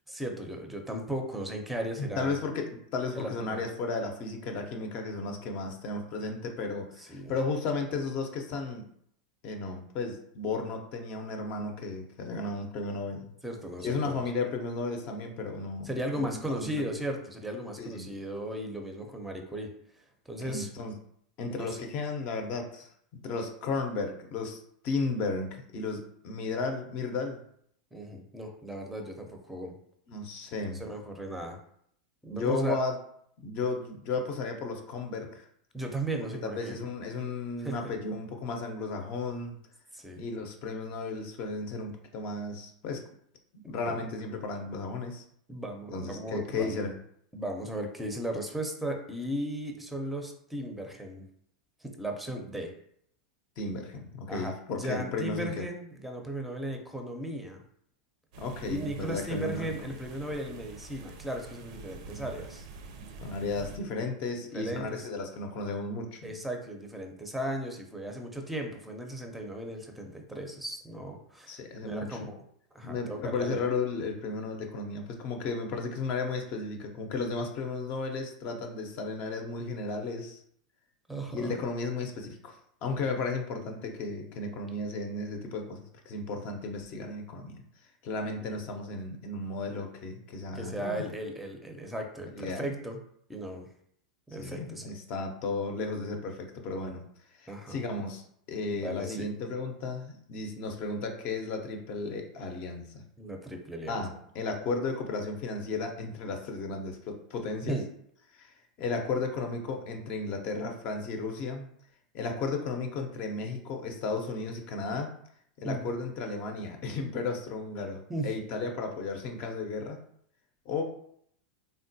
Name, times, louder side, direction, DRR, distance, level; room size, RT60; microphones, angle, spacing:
voice 1, 0.1-2.4 3.1-3.6 7.0-7.3 13.4-14.2 15.8-19.7 19.9-20.7 21.6-21.8 27.9-29.8 30.7-31.6 32.2-32.8 35.7-36.8 37.6-37.8 39.9-40.2 43.6-44.0 45.5-46.8 47.3-51.2 51.8-52.7 54.3-57.6 58.7-62.7 64.3-65.1 66.2-72.4 72.7-73.6 81.1-81.6 90.5-93.0 93.3-93.7 94.3-94.8 97.5-97.9 98.7-99.3 103.2-104.0 107.7-107.8 115.6-115.9 118.1-118.3, right 1 dB, 5° right, 3 dB, 0.5 m, -36 dB
voice 2, 2.0-8.8 9.4-13.3 13.8-16.8 17.8-18.1 20.4-20.9 21.4-22.9 23.2-27.4 30.1-30.8 32.3-32.9 33.4-35.5 36.4-39.5 40.2-43.0 43.5-45.2 45.9-46.9 53.6-55.5 58.4-59.7 63.2-66.3 71.5-72.3 72.8-80.4 81.3-87.6 88.0-91.0 92.3-92.7 94.4-97.0 97.3-103.0 103.9-107.8 108.3-111.7 112.1-115.1 115.6-120.0 120.7-120.8, left 3 dB, 45° left, 4 dB, 0.6 m, -34 dB
sound 1, 58.3-63.8, right 4 dB, 65° right, 0.5 m, -46 dB
3.5 x 2.1 x 2.7 m, 0.67 s
hypercardioid pair, 115°, 4 cm